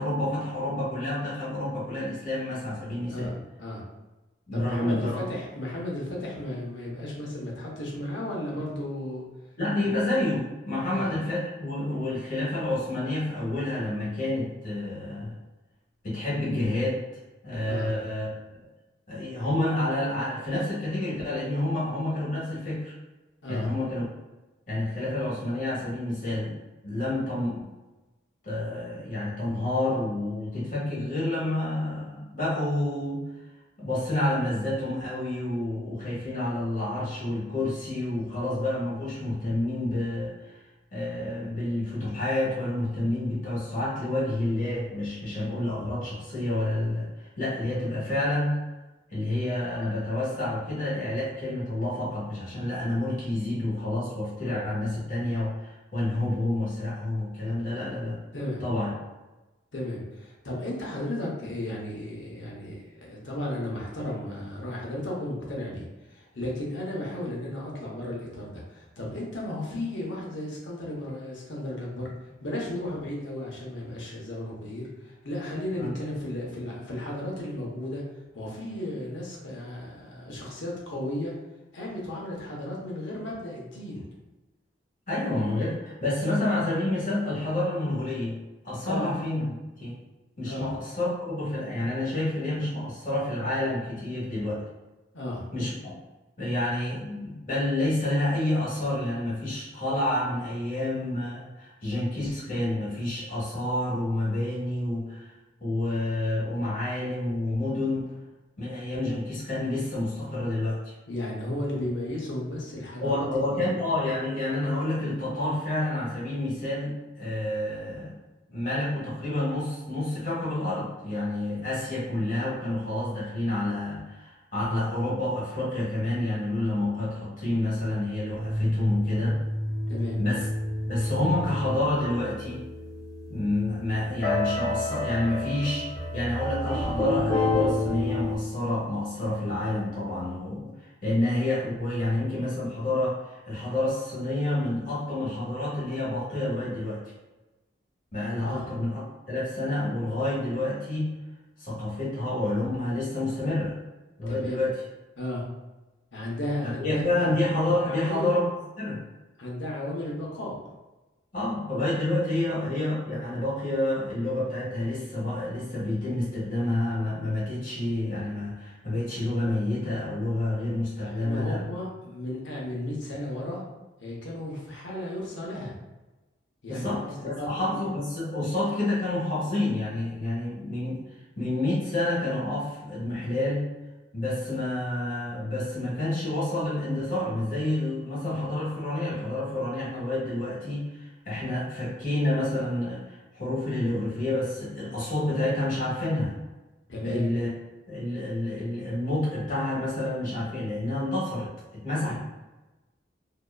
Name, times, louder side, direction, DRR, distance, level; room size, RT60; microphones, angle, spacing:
voice 1, 0.0-3.3 4.5-5.2 9.6-15.3 16.0-17.0 17.4-18.3 19.1-22.9 23.5-24.0 24.7-26.6 26.8-27.7 28.4-33.2 33.8-40.6 40.9-48.5 49.1-58.2 58.6-58.9 75.7-75.9 85.1-88.4 88.6-90.0 90.4-94.6 95.5-96.0 96.4-105.3 105.6-108.1 108.6-110.9 113.0-118.2 118.5-129.4 130.2-130.5 130.9-132.6 133.3-147.0 148.1-149.0 149.3-151.1 151.6-153.7 154.2-154.8 156.6-158.5 158.8-159.0 161.3-171.7 176.7-181.0 181.4-183.6 184.1-196.3 197.0-197.5 197.9-201.5 201.8-202.2, left 1 dB, 45° left, -7 dB, 1.0 m, -29 dB
voice 2, 3.1-3.8 4.5-9.2 10.9-11.0 17.7-17.9 23.4-23.7 58.3-58.6 59.7-72.1 72.4-78.0 78.3-81.3 81.7-84.1 88.8-89.1 90.5-90.7 95.1-95.5 111.1-113.3 113.6-113.8 129.9-130.3 148.4-148.7 154.3-154.6 155.2-155.4 156.1-157.4 157.6-158.3 159.4-160.5 171.0-173.6 174.0-175.7 176.6-178.1 196.9-197.3 202.0-202.2, left 1 dB, 85° left, -2 dB, 0.7 m, -34 dB
sound 1, 128.3-138.4, left 2 dB, 20° left, 0.4 m, -29 dB
2.7 x 2.3 x 2.2 m, 1.1 s
head